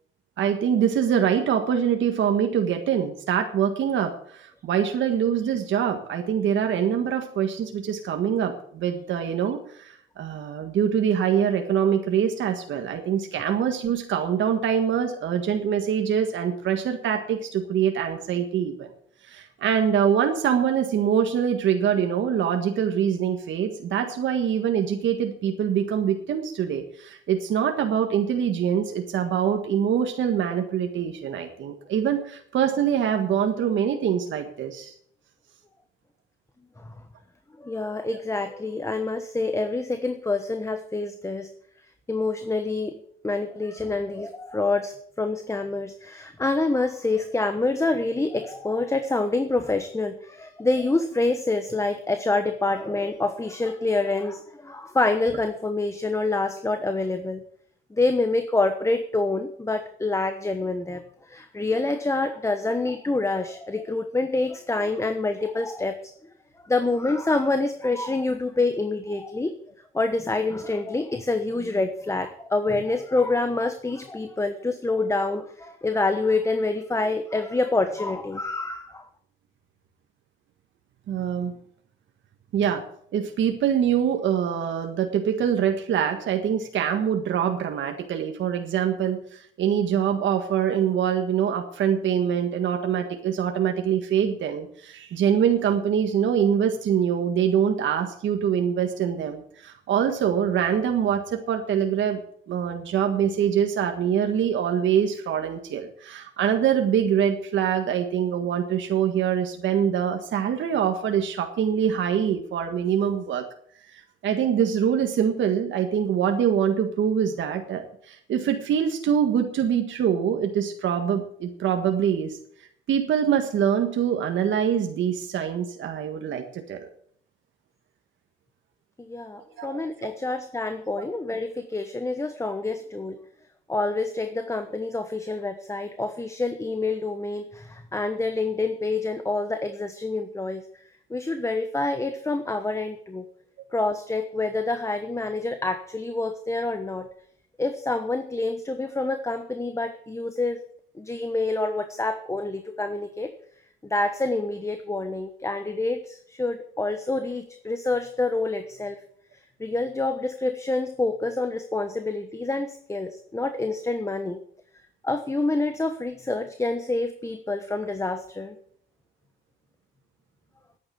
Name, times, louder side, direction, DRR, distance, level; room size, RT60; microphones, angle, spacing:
voice 1, 0.4-18.9 19.2-34.9 38.1-38.2 81.1-81.5 82.5-82.8 83.1-102.2 102.5-113.4 114.2-122.4 122.9-126.8 129.6-129.9, right 8 dB, 70° right, 5 dB, 1.6 m, -24 dB
voice 2, 37.6-41.5 42.1-43.0 43.2-57.4 57.9-66.1 66.6-69.5 69.9-79.1 129.0-133.2 133.7-140.7 141.1-143.2 143.7-147.1 147.6-150.6 151.0-153.3 153.8-159.0 159.6-164.4 165.0-168.6, left 2 dB, 15° left, 8 dB, 1.2 m, -27 dB
10.5 x 8.8 x 8.4 m, 0.63 s
cardioid pair, 90°, 20 cm